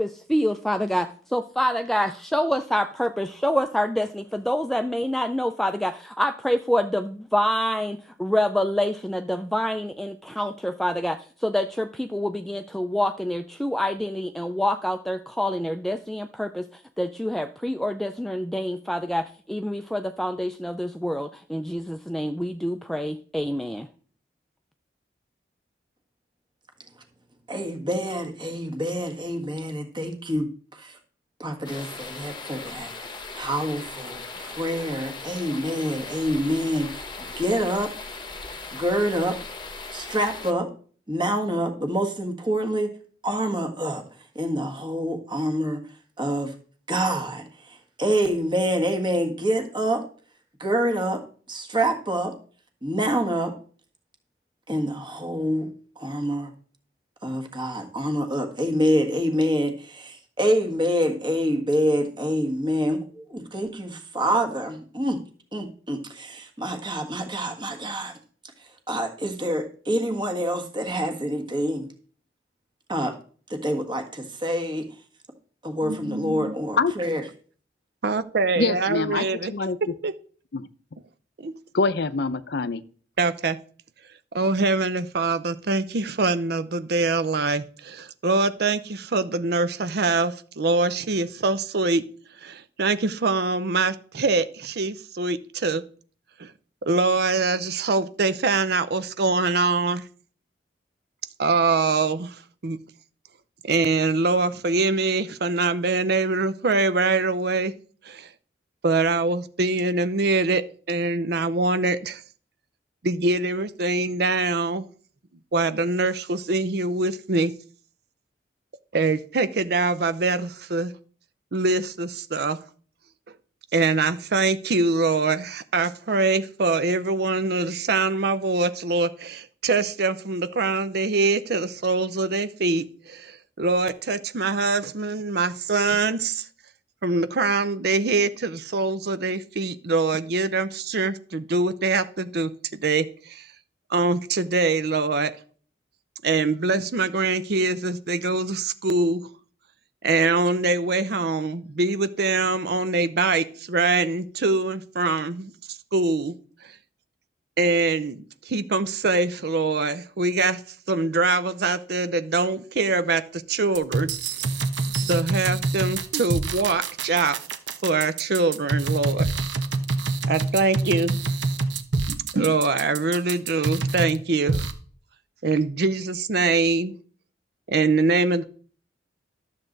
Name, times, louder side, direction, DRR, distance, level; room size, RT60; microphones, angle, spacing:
voice 1, 0.0-16.6 17.0-23.9, equal, ahead, 7 dB, 0.4 m, -26 dB
voice 2, 27.5-31.0 31.4-37.9 38.7-39.4 39.9-40.7 41.1-42.9 43.2-45.8 46.2-46.5 46.9-50.0 50.6-51.2 51.5-52.3 52.8-53.5 54.7-55.7 55.9-56.5 57.2-65.2 65.5-68.2 68.6-71.9 72.9-73.1 73.5-74.9 75.6-77.2, equal, 25° right, 5 dB, 1.6 m, -26 dB
sound 1, 31.6-40.5, left 3 dB, 25° left, 1.1 m, -38 dB
voice 3, 75.8-76.5 78.0-79.5 79.8-80.1 81.4-81.6 83.2-83.6 84.3-92.0 92.4-95.8 96.4-96.5 96.8-100.0 101.4-102.8 103.6-107.7 108.1-108.3 108.8-112.2 113.0-114.9 115.5-117.5 118.9-120.9 121.5-122.6 123.7-136.4 137.0-143.5 143.9-145.4 146.2-149.3 150.0-156.4 157.6-158.2 158.5-160.6 160.9-164.1 164.8-167.4 167.8-169.3 170.3-171.2 172.1-174.7 175.4-176.9 177.7-178.4, right 3 dB, 60° right, 13 dB, 0.6 m, -24 dB
voice 4, 78.6-79.8 80.5-80.7 81.7-82.8, left 4 dB, 65° left, 15 dB, 0.6 m, -25 dB
sound 2, 163.7-174.2 174.5-174.7, right 3 dB, 80° right, 0.9 m, -26 dB
12.0 x 7.4 x 3.9 m, 0.44 s
head